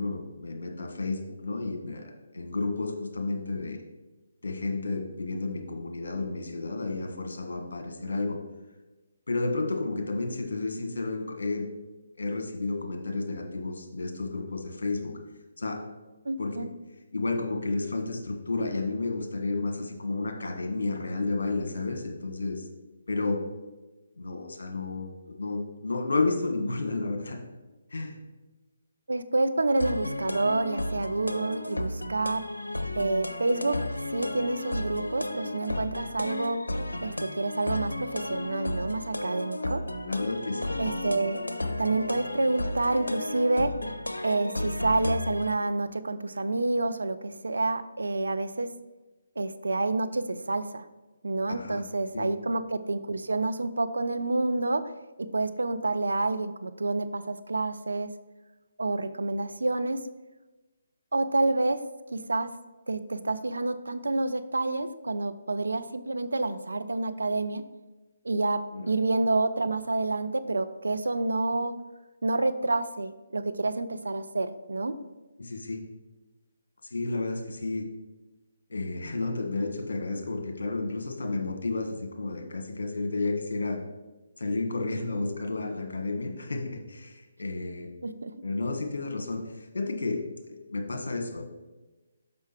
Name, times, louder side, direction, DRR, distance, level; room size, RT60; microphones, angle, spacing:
voice 1, 0.0-3.8 4.4-8.4 9.3-11.6 12.2-15.1 15.6-15.8 16.4-16.7 17.1-22.7 23.1-23.4 24.2-27.4 27.9-28.2 39.6-39.7 40.0-40.7 51.5-51.8 52.1-52.3 68.7-68.9 75.4-75.8 76.9-77.8 78.7-83.8 84.4-87.9 88.4-91.4, left 3 dB, 65° left, 4 dB, 1.4 m, -31 dB
voice 2, 16.2-16.7 29.1-32.5 32.9-33.8 34.1-36.6 37.0-39.8 40.8-41.4 41.8-43.7 44.2-48.7 49.4-50.8 51.2-54.8 55.2-58.1 58.8-60.0 61.1-61.8 62.1-62.5 62.9-67.6 68.2-71.8 72.2-75.0 88.0-88.3, right 2 dB, 75° right, 11 dB, 0.5 m, -28 dB
sound 1, 29.8-45.5, left 1 dB, 85° left, 0.6 m, -33 dB
6.1 x 5.6 x 4.5 m, 1.2 s
figure-of-eight pair, 145°, 0 cm